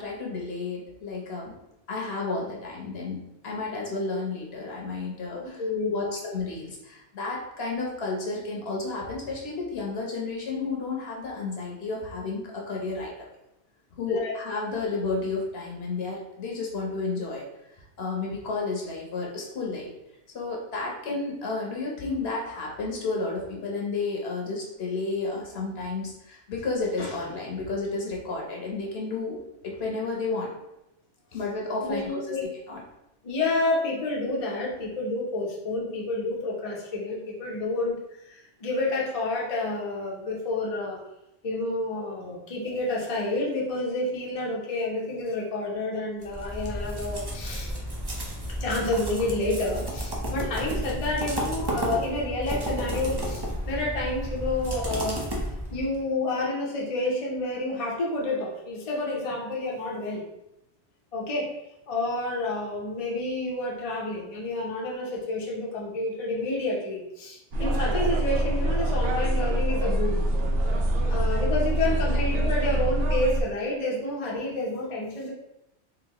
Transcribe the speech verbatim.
try to delay it. Like um, I have all the time, then I might as well learn later. I might uh, Mm. watch some reels. That kind of culture can also happen, especially with younger generation who don't have the anxiety of having a career right away, who Right. have the liberty of time and they are, they just want to enjoy uh, maybe college life or school life. So that can, uh, do you think that happens to a lot of people and they uh, just delay uh, sometimes because it is online, because it is recorded and they can do it whenever they want, but with offline courses they Mm, cannot. yeah, people do that. People do postpone. People do procrastinate. People don't give it a thought uh, before uh, you know uh, keeping it aside because they feel that okay, everything is recorded and uh, I have a chance of doing it later. But having said that, you know, uh, in a real life scenario, there are times you know uh, you are in a situation where you have to put it off. Let's say, for example, you're not well, okay, or uh, maybe you are traveling and you are not in a situation to complete it immediately. In such a situation, you know, this online learning is a boon. Uh, because you can complete it at your own pace, right? There's no hurry, there's no tension.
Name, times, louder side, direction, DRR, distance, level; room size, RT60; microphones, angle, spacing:
voice 1, 0.0-1.5 1.9-5.6 5.9-13.1 14.0-17.4 18.0-19.9 20.3-29.4 29.6-30.5 31.3-32.2 32.7-32.8 72.1-72.2, left 3 dB, 60° left, -2 dB, 1.0 m, -31 dB
voice 2, 5.3-6.1 14.0-14.3 31.8-32.5 33.2-38.0 38.2-41.0 41.4-47.8 48.6-55.2 55.7-60.2 61.1-61.5 61.9-70.2 71.1-75.3, left 2 dB, 40° left, -3 dB, 0.6 m, -29 dB
sound 1, 46.2-56.0, equal, 30° right, 0.5 m, -32 dB
sound 2, 67.5-73.4, right 1 dB, 65° right, 0.7 m, -25 dB
3.9 x 2.6 x 2.9 m, 0.87 s
omnidirectional pair, 1.2 m